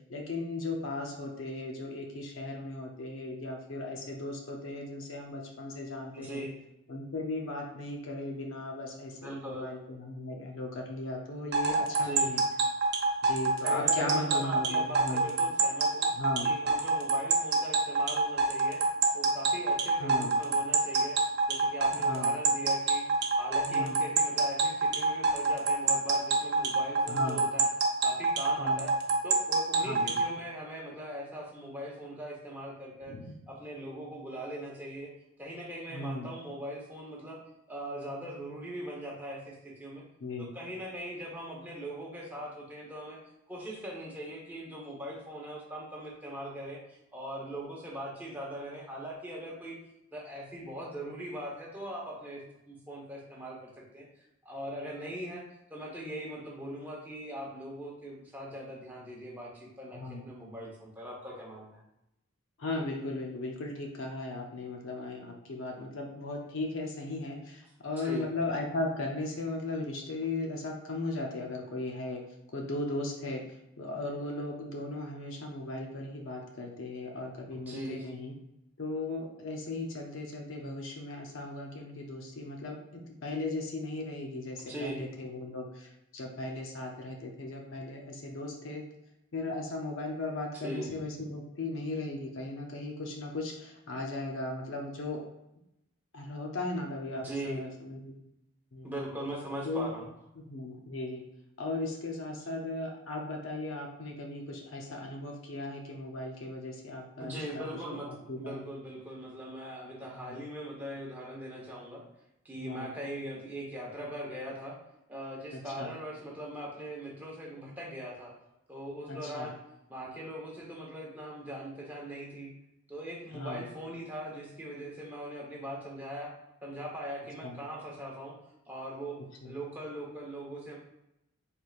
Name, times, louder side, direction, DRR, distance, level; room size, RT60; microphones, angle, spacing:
voice 1, 0.1-6.5 6.9-12.4 13.2-15.3 16.1-16.5 20.0-20.3 22.0-22.3 23.6-24.0 27.1-27.4 28.6-28.9 29.8-30.2 33.1-33.2 35.9-36.3 40.2-40.5 59.9-60.3 62.6-72.2 72.5-73.4 73.8-78.3 78.8-88.8 89.3-95.2 96.1-98.1 98.7-98.9 99.6-99.9 100.5-101.2 101.6-107.8 108.1-108.6 110.2-110.4 112.6-112.9 115.5-115.9 119.1-119.5 123.3-123.6 127.4-127.6 129.4-129.5, left 2 dB, 70° left, 1 dB, 0.6 m, -37 dB
voice 2, 6.1-6.5 9.2-9.7 12.0-12.3 13.6-16.1 16.4-18.8 19.1-21.2 21.5-23.0 23.4-27.7 28.0-28.9 29.2-33.1 33.5-35.1 35.4-37.4 37.7-40.0 40.4-43.2 43.5-49.8 50.1-52.4 52.7-53.6 53.9-54.0 54.4-55.4 55.7-61.8 68.0-68.2 77.7-78.1 84.6-85.0 90.6-90.9 97.2-97.6 98.8-100.0 107.2-112.0 112.4-114.8 115.1-118.3 118.7-119.5 119.9-122.5 122.9-126.3 126.6-128.3 128.7-129.2 129.4-130.8, right 1 dB, 10° right, -4 dB, 1.0 m, -40 dB
sound 1, 11.5-30.3, right 3 dB, 50° right, 0.6 m, -25 dB
4.6 x 3.3 x 2.4 m, 0.86 s
head